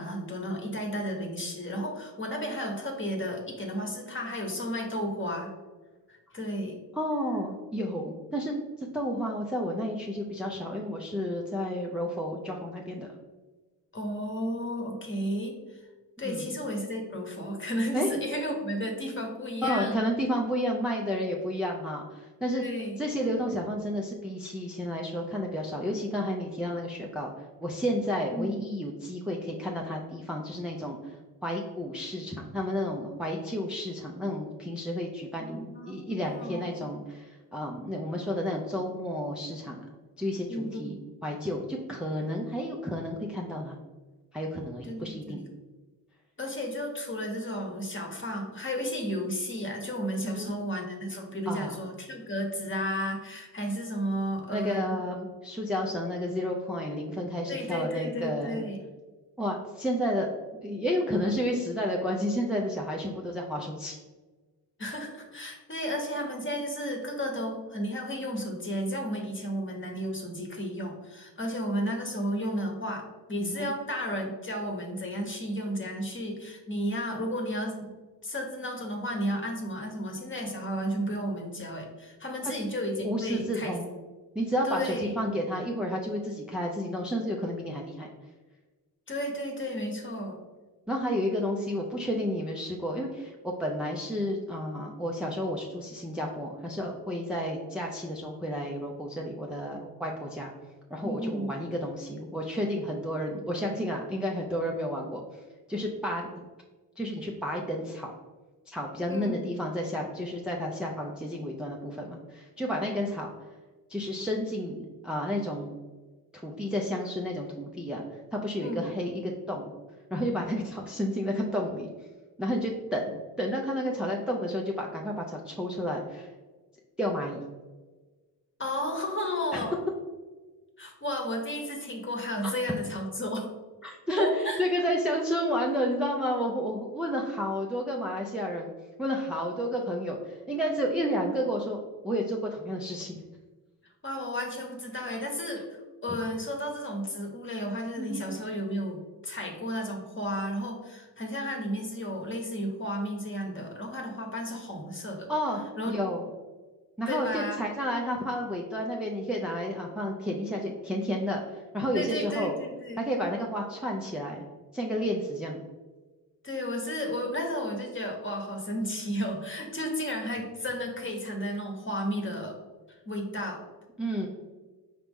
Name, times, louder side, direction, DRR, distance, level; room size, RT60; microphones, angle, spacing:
voice 1, 0.0-5.5 6.1-6.8 13.9-15.8 16.2-20.0 22.5-23.0 28.3-28.6 35.4-36.7 40.5-40.9 44.8-45.5 46.4-55.0 57.5-58.8 64.8-77.9 78.2-83.7 84.6-85.1 89.1-90.4 101.0-101.5 109.1-109.4 118.6-118.8 128.6-129.8 130.8-133.5 134.2-134.6 144.0-155.3 155.8-156.0 157.1-157.6 161.9-163.0 166.4-172.5 173.0-173.6, equal, 30° left, 2 dB, 1.1 m, -33 dB
voice 2, 6.9-13.1 16.2-16.6 17.9-18.1 19.6-22.6 23.0-27.3 27.6-39.9 40.2-43.8 44.3-45.4 50.2-50.5 51.5-51.8 54.5-58.6 59.4-60.3 60.6-64.0 73.4-73.7 82.4-82.5 83.0-83.9 84.3-88.1 90.9-100.5 100.9-105.4 105.7-106.4 107.0-108.1 108.7-113.3 113.9-115.7 116.3-118.0 118.3-119.2 119.5-119.7 120.1-121.9 122.4-126.3 127.0-127.4 129.5-129.6 132.4-132.5 133.8-138.7 139.0-143.2 146.1-146.2 148.0-148.2 155.3-156.2 157.0-162.6 163.0-164.4 164.7-165.6 174.0-174.3, equal, ahead, -1 dB, 0.5 m, -31 dB
4.9 x 2.9 x 3.6 m, 1.3 s
cardioid pair, 80°, 40 cm